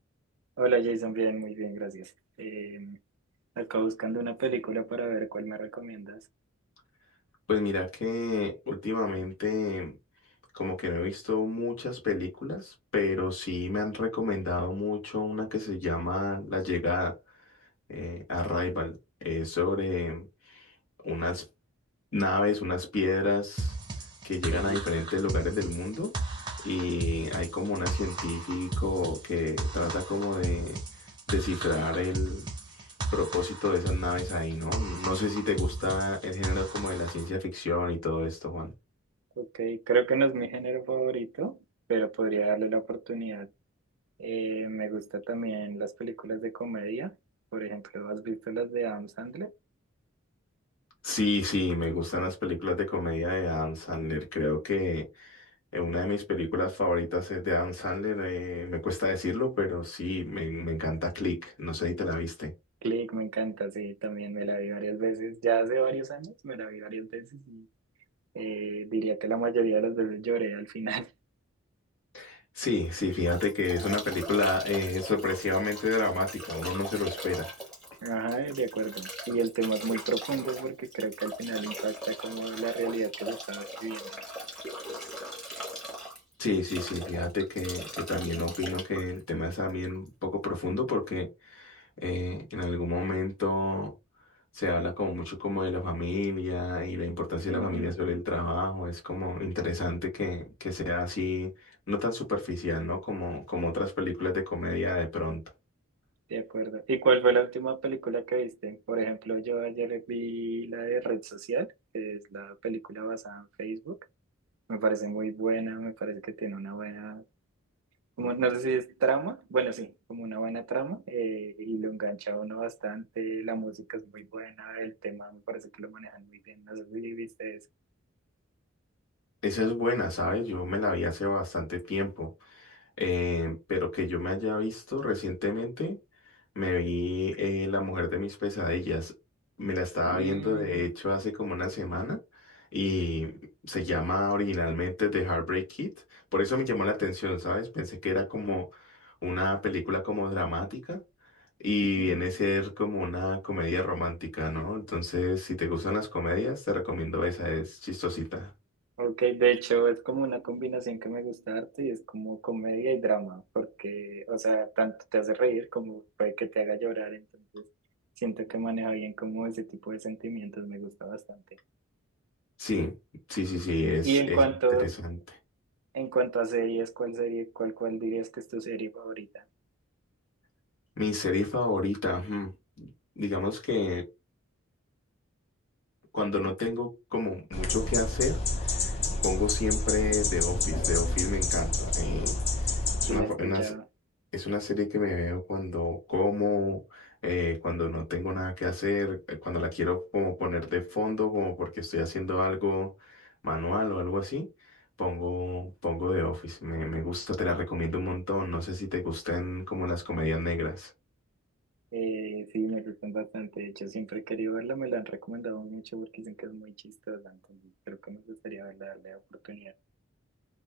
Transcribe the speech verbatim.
Hola Jason, bien, muy bien, gracias. Eh, acá buscando una película para ver cuál me recomiendas. Pues mira que últimamente como que no he visto muchas películas, pero sí me han recomendado mucho una que se llama La Llegada, eh, Arrival. Es sobre unas naves, unas piedras que llegan a diferentes lugares del mundo y hay como un científico que trata como de descifrar el propósito de esas naves ahí, ¿no? No sé si te gusta el género como de la ciencia ficción y todo esto, Juan. Ok, creo que no es mi género favorito, pero podría darle la oportunidad. Eh, me gusta también las películas de comedia. Por ejemplo, ¿has visto las de Adam Sandler? Sí, sí, me gustan las películas de comedia de Adam Sandler. Creo que eh, una de mis películas favoritas es de Adam Sandler. Eh, me cuesta decirlo, pero sí, me, me encanta Click. No sé si te la viste. Click, me encanta, sí, también me la vi varias veces. Ya hace varios años me la vi varias veces y eh, diría que la mayoría de las veces lloré al final. Sí, sí, fíjate que es una película eh, sorpresivamente dramática. Uno no se lo espera. Ajá, de acuerdo. Y el tema es muy profundo porque creo que al final impacta como la realidad que lo estaba viviendo. Sí, sí, sí, fíjate que, que también opino que el tema es también un poco profundo porque eh, en algún momento se habla como mucho como de la familia y la importancia de la familia sobre el trabajo. Es como interesante que, que sea así, no tan superficial, ¿no? Como, como otras películas de comedia de pronto. De acuerdo. ¿Y cuál fue la última película que viste? Por ejemplo, yo ayer vi la de Red Social, que es la película basada en Facebook. Me parece muy buena, me parece que tiene una buena, como, no sé si es trama, bueno, sí, como una buena trama, eh, y lo engancha a uno bastante, la música es muy buena, el tema me parece que lo manejan muy bien, no sé si viste eso. Esa es buena, ¿sabes? Yo me la vi hace bastante tiempo. Eh, pero que yo me haya visto recientemente, me vi eh, La mujer de mis pesadillas. Me la estaba viendo de Mm, hecho hace como una semana y se llama originalmente The Heartbreak Kid. Por eso me llamó la atención, ¿sabes? Pensé que era como una película como dramática y viene a ser como una comedia romántica, ¿no? Entonces, si te gustan las comedias, te recomiendo esa, es chistosita. ok, de hecho es como una combinación que me gusta harto y es como comedia y drama, porque, o sea, tanto te hace reír como puede que te haga llorar, entonces siento que maneja bien como ese tipo de sentimientos, me gusta bastante. Sí, sí, sí, sí, Y es, en es cuanto, interesante. en cuanto a series, ¿cuál serie, cuál, cuál dirías que es tu serie favorita? Mi serie favorita, hmm, digamos que cuando no tengo como mucho que hacer, pongo siempre The Office. The Office me encanta. Eh, es Sí, la una, he una- escuchado. es una serie que me veo cuando como, eh, cuando no tengo nada que hacer, eh, cuando la quiero como poner de fondo, como porque estoy haciendo algo manual o algo así. Pongo, pongo The Office. Me, me gusta, te la recomiendo un montón. No sé si te gustan como las comedias negras. Eh, sí, me gustan bastante. De hecho, siempre he querido verla, me la han recomendado mucho porque dicen que es muy chistosa, entonces creo que me gustaría verla, darle la oportunidad.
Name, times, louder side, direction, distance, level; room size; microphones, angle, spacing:
voice 1, 0.6-2.1 2.4-3.0 3.6-6.2 24.5-24.8 39.4-41.6 41.9-43.5 44.2-47.2 47.5-49.5 62.8-67.7 68.3-71.1 78.0-84.2 97.5-97.9 106.3-111.7 111.9-114.0 114.7-117.2 118.2-127.6 140.0-140.8 152.0-152.2 159.0-167.6 168.2-171.4 174.0-174.9 175.9-179.3 193.1-193.8 211.9-219.2 219.4-219.7, right 4 dB, 75° right, 0.4 m, -31 dB
voice 2, 7.5-9.9 10.5-17.2 17.9-18.9 19.2-20.7 21.0-21.4 22.1-23.7 24.2-26.1 26.6-30.8 31.3-32.4 33.1-38.7 51.0-55.4 55.7-62.5 72.1-77.5 86.4-93.9 94.5-105.4 129.4-136.0 136.5-139.1 139.6-142.2 142.5-143.4 143.7-151.0 151.6-158.5 172.6-172.9 173.3-174.4 175.0-175.1 181.0-182.5 182.8-182.9 183.2-184.1 186.1-192.7 193.0-193.7 194.3-204.5 205.0-210.9, left 3 dB, 75° left, 1.3 m, -30 dB
sound 1, 23.6-37.3, right 2 dB, 20° right, 0.5 m, -34 dB
Bathtub (filling or washing) / Drip / Trickle dribble, 72.8-90.1, equal, ahead, 1.0 m, -40 dB
sound 2, 187.5-193.2, left 3 dB, 30° left, 0.3 m, -29 dB
3.2 x 2.2 x 2.2 m
head